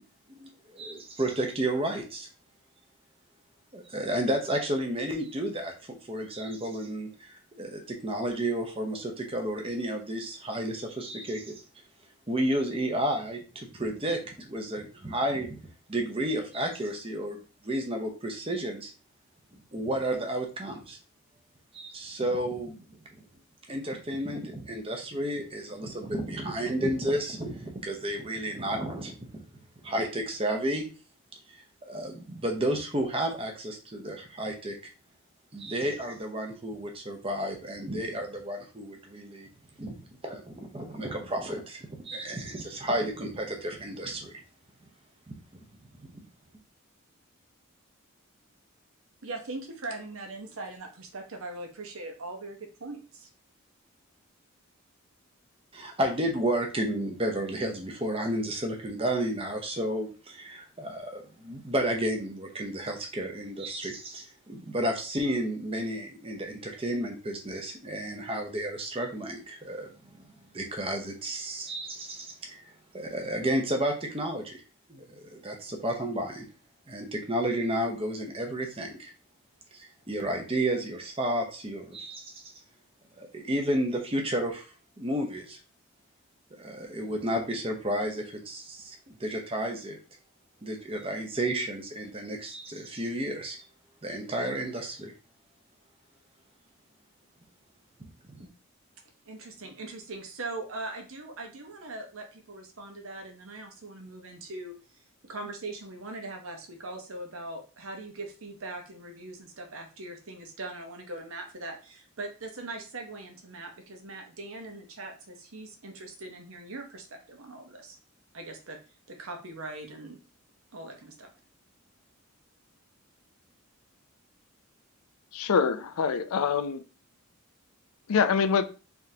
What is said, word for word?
protect your rights. Uh, and that's actually many do that. For, for example, in uh, technology or pharmaceutical or any of these highly sophisticated, we use A I to predict with a high degree of accuracy or reasonable precisions what are the outcomes. So entertainment industry is a little bit behind in this because they really not high-tech savvy. Uh, but those who have access to the high-tech, they are the one who would survive, and they are the one who would really uh, make a profit in this highly competitive industry. Yeah, thank you for adding that insight and that perspective. I really appreciate it. All very good points. I did work in Beverly Hills before. I'm in the Silicon Valley now, so, uh, but again, work in the healthcare industry. But I've seen many in the entertainment business and how they are struggling uh, because it's, uh, again, it's about technology. Uh, that's the bottom line. And technology now goes in everything. Your ideas, your thoughts, your uh, even the future of movies. Uh, it would not be surprised if it's digitized, digitalizations in the next uh, few years, the entire industry. Interesting, interesting. So uh, I do, I do want to let people respond to that, and then I also want to move into the conversation we wanted to have last week also about how do you give feedback and reviews and stuff after your thing is done. I want to go to Matt for that. But that's a nice segue into Matt, because Matt, Dan in the chat says he's interested in hearing your perspective on all of this. I guess the, the copyright and all that kind of stuff. Sure. Hi. Um, yeah, I mean, what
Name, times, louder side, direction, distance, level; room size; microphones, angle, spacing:
voice 1, 0.3-2.3 3.7-5.7 6.0-11.5 12.3-15.5 15.9-17.4 17.6-18.9 19.7-21.0 21.7-22.9 23.7-29.4 29.8-30.9 31.5-34.7 35.5-39.5 39.8-39.9 40.2-44.4 46.0-46.2 55.7-70.3 70.5-74.6 74.9-76.5 76.9-79.1 79.7-82.2 83.2-84.7 85.0-85.6 86.6-90.0 90.6-93.6 94.0-95.1 98.3-98.5, right 1 dB, 25° right, 0.7 m, -32 dB
voice 2, 49.2-53.3 99.2-104.7 105.2-118.0 118.3-118.8 119.1-120.2 120.7-121.3, right 2 dB, 70° right, 0.9 m, -41 dB
voice 3, 125.3-126.8 128.1-128.6, left 6 dB, 85° left, 0.4 m, -25 dB
3.6 x 3.6 x 2.8 m
head